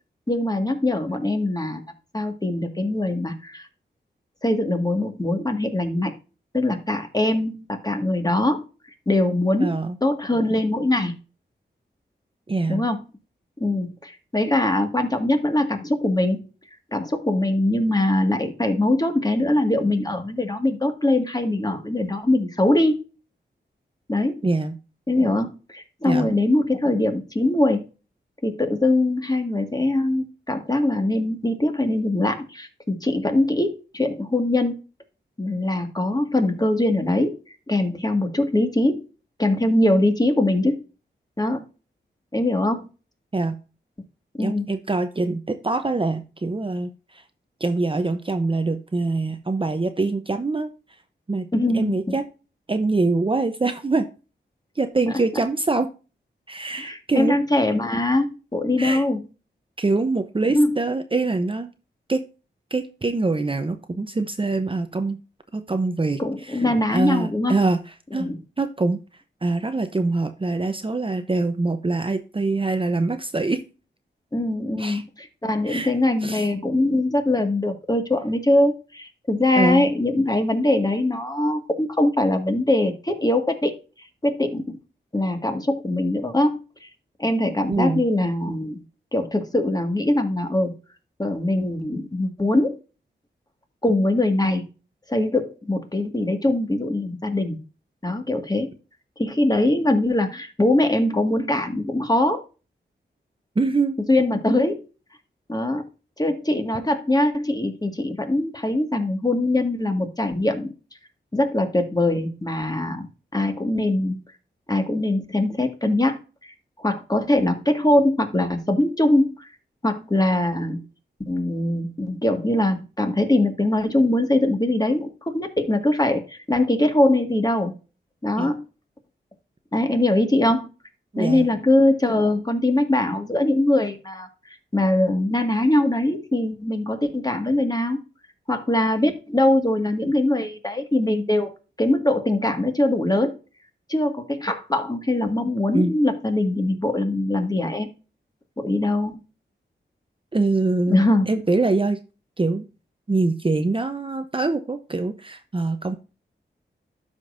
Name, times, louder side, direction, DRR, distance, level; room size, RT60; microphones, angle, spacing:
voice 1, 0.3-1.8 2.1-3.7 4.4-6.1 6.5-8.6 9.1-11.1 12.7-13.0 13.6-16.5 16.9-23.0 24.1-24.4 25.1-27.8 28.4-34.8 35.4-37.4 37.7-39.1 39.4-40.8 41.4-41.6 42.3-42.9 44.4-44.6 51.5-52.2 56.8-59.2 60.5-60.8 66.2-67.5 68.2-68.4 74.3-83.7 84.2-84.8 85.1-86.9 87.2-88.8 89.1-90.8 91.2-92.8 93.8-94.7 95.1-97.6 98.0-98.7 99.2-102.4 104.1-104.9 105.5-105.9 106.2-110.7 111.3-114.2 114.7-119.5 119.8-120.8 121.3-127.7 128.2-128.6 129.7-130.7 131.2-134.3 134.7-138.0 138.5-141.5 141.8-143.4 143.9-147.9 148.6-149.2 150.9-151.3, left 1 dB, 20° left, 5 dB, 1.8 m, -22 dB
voice 2, 9.6-10.0 12.5-12.8 24.4-24.8 26.0-26.3 43.3-43.6 44.4-47.2 47.6-50.7 51.3-51.5 51.7-52.2 52.7-54.1 54.8-55.9 56.5-57.4 58.8-59.0 59.8-61.7 62.1-62.2 62.7-65.2 65.5-67.8 68.1-68.3 68.6-69.0 69.4-73.6 74.8-75.0 75.6-75.9 76.2-76.5 79.5-79.9 87.7-88.0 103.6-104.0 128.4-128.5 131.1-131.4 145.7-146.0 150.3-151.0 151.3-152.0 152.4-152.6 153.1-155.9, right 3 dB, 25° right, 8 dB, 0.8 m, -24 dB
12.5 x 5.2 x 2.6 m, 0.32 s
cardioid pair, 65°, 19 cm